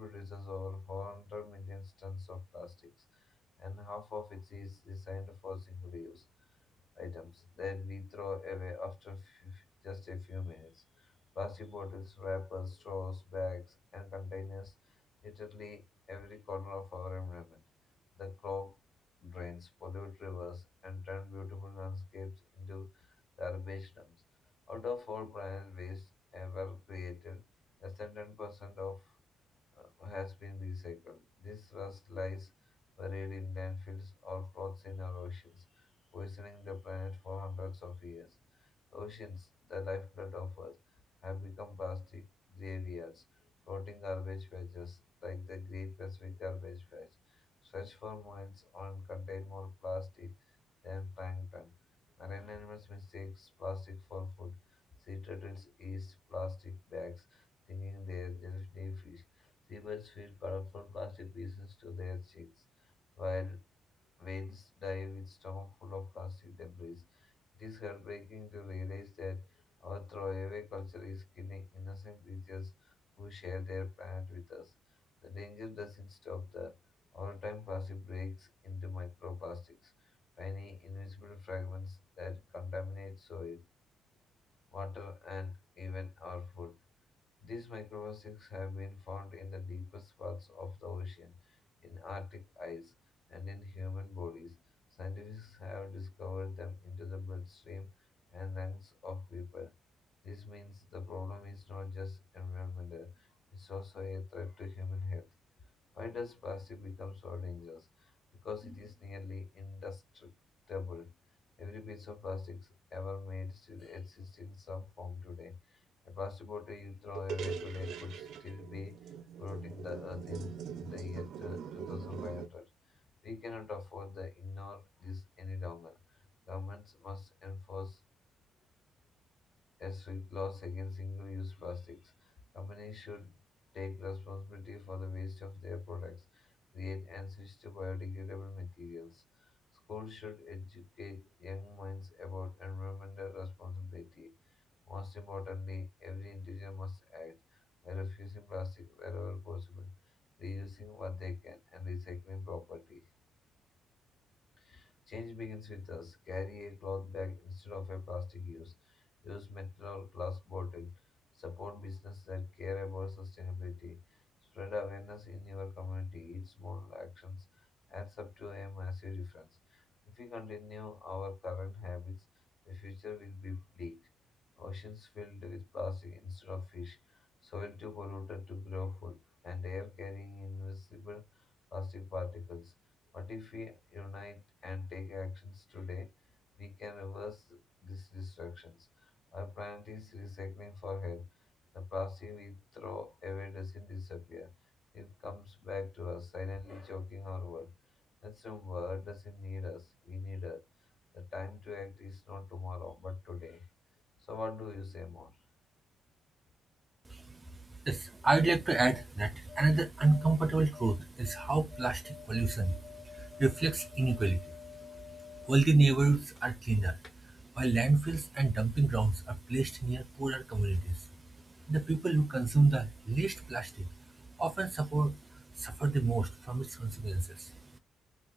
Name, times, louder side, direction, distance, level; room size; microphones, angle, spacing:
voice 1, 0.0-3.3 3.6-6.3 6.9-17.6 18.2-18.8 19.2-24.2 24.7-27.4 27.8-29.2 29.7-32.5 33.0-40.8 41.2-43.2 43.7-50.3 50.8-51.7 52.2-54.6 55.0-63.6 64.2-74.7 75.2-76.8 77.1-80.1 80.4-83.6 84.7-86.8 87.4-91.6 91.8-92.9 93.3-94.6 94.9-97.9 98.3-99.7 100.2-105.3 105.9-108.1 108.4-110.3 110.7-111.1 111.6-115.8 116.0-119.1 119.4-128.0 129.8-133.3 133.7-139.5 139.9-144.3 144.9-149.9 150.4-153.0 154.6-160.9 161.3-164.0 164.5-169.8 170.1-172.2 172.6-174.0 174.6-182.7 183.1-186.1 186.6-191.3 191.7-194.5 194.9-197.7 198.2-200.6 201.1-203.7 204.3-205.4, left 4 dB, 50° left, 1.2 m, -43 dB
sound 1, 117.1-122.5, right 8 dB, 75° right, 0.5 m, -42 dB
voice 2, 207.0-227.8, right 3 dB, 25° right, 0.6 m, -30 dB
sound 2, 208.6-216.7 217.0-217.1, left 7 dB, 30° left, 1.3 m, -51 dB
3.9 x 2.8 x 2.4 m
cardioid pair, 90°, 0 cm